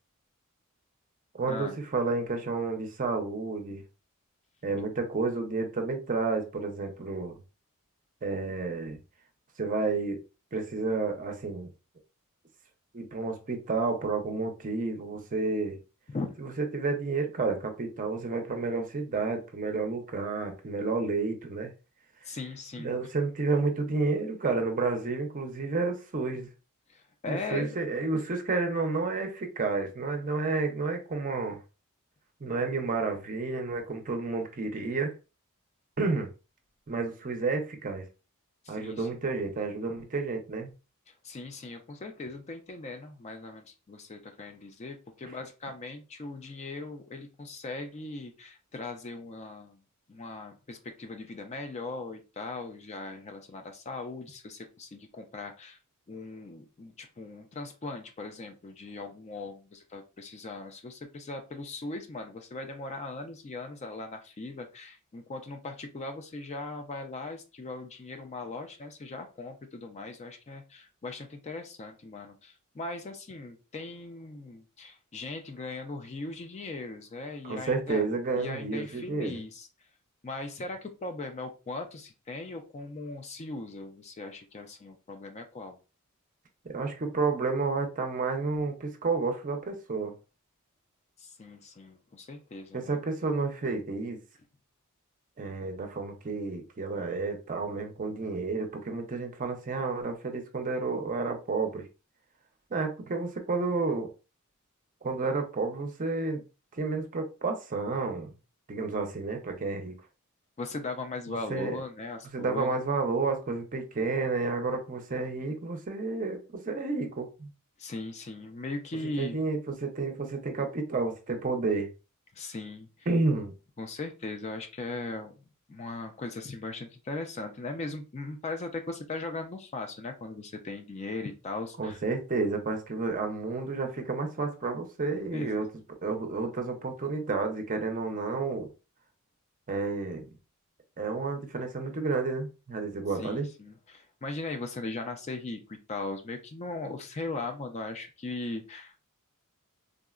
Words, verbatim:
Quando Ah, se fala em questão de saúde, é muita coisa, o dinheiro também traz, por exemplo, é, você vai, precisa, assim, ir para um hospital por algum motivo, você, se você tiver dinheiro, cara, capital, você vai para a melhor cidade, para o melhor lugar, para o melhor leito, né? sim, Se sim. você não tiver muito dinheiro, cara, no Brasil, inclusive, é o SUS. E o SUS, É, é- e o SUS, querendo ou não, é eficaz, não é, não é, não é como, não é mil maravilha, não é como todo mundo queria, mas o SUS é eficaz. sim, Ajudou sim. muita gente, ajuda muita gente, né? Sim, sim, eu com certeza estou entendendo mais ou menos o que você está querendo dizer, porque basicamente o dinheiro ele consegue trazer uma, uma perspectiva de vida melhor e tal, já relacionada à saúde, se você conseguir comprar um, um, tipo um transplante, por exemplo, de algum órgão que você está precisando. Se você precisar pelo SUS, mano, você vai demorar anos e anos lá na fila, enquanto no particular você já vai lá, se tiver o dinheiro, o malote, né, você já compra e tudo mais. Eu acho que é bastante interessante, mano. Mas assim, tem gente ganhando rios de dinheiros, né? E Com ainda certeza, e ganhando ainda é rios de dinheiro. infeliz. Mas será que o problema é o quanto se tem ou como se usa? Você acha que assim, o problema é qual? Eu acho que o problema vai estar mais no psicológico da pessoa. Sim, sim, com certeza. Porque se a pessoa não é feliz, é, da forma que, que ela é, tal, mesmo com dinheiro, porque muita gente fala assim, ah, eu era feliz quando era, eu era pobre. É, porque você quando, quando era pobre, você tinha menos preocupação, digamos assim, né, para quem é rico. Você dava mais valor, Você, né, às você dava mais coisas. valor às coisas pequenas, e agora que você é rico, você, você é rico. Sim, sim, meio Você tem que dinheiro, você tem, você tem capital, você tem poder. sim. Com certeza, eu acho que é uma coisa assim bastante interessante, né? Mesmo hum, parece até que você está jogando no fácil, né? Quando você tem dinheiro e tal. Com certeza, parece que o mundo já fica mais fácil para você e Ex- outros, outras oportunidades, e querendo ou não, é, é uma diferença muito grande, né? A Sim, desigualdade. sim. Imagina aí você já nascer rico e tal, meio que não, sei lá, mano, eu acho que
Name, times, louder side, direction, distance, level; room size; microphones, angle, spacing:
voice 1, 1.3-3.8 4.6-7.4 8.2-9.0 9.6-10.2 10.5-11.7 12.9-15.8 16.4-21.7 22.8-26.5 27.3-31.6 32.4-35.1 36.0-36.3 36.9-38.0 38.7-40.7 77.4-79.4 86.6-90.1 92.7-94.2 95.4-101.8 102.7-104.1 105.0-106.4 106.8-108.3 108.7-109.9 111.3-111.8 112.3-116.4 116.6-117.5 119.2-121.9 123.1-123.5 131.8-135.7 136.0-138.7 139.7-140.3 141.0-143.5, right 3 dB, 35° right, 0.5 m, -30 dB
voice 2, 22.2-23.0 26.9-27.7 38.6-39.1 41.2-49.8 50.1-55.8 56.1-78.0 78.4-79.7 80.2-85.8 91.2-93.0 110.6-112.7 117.8-119.4 122.3-122.9 123.8-125.3 125.7-132.0 135.3-135.6 143.2-149.0, left 3 dB, 30° left, 0.4 m, -39 dB
3.6 x 2.0 x 2.3 m
head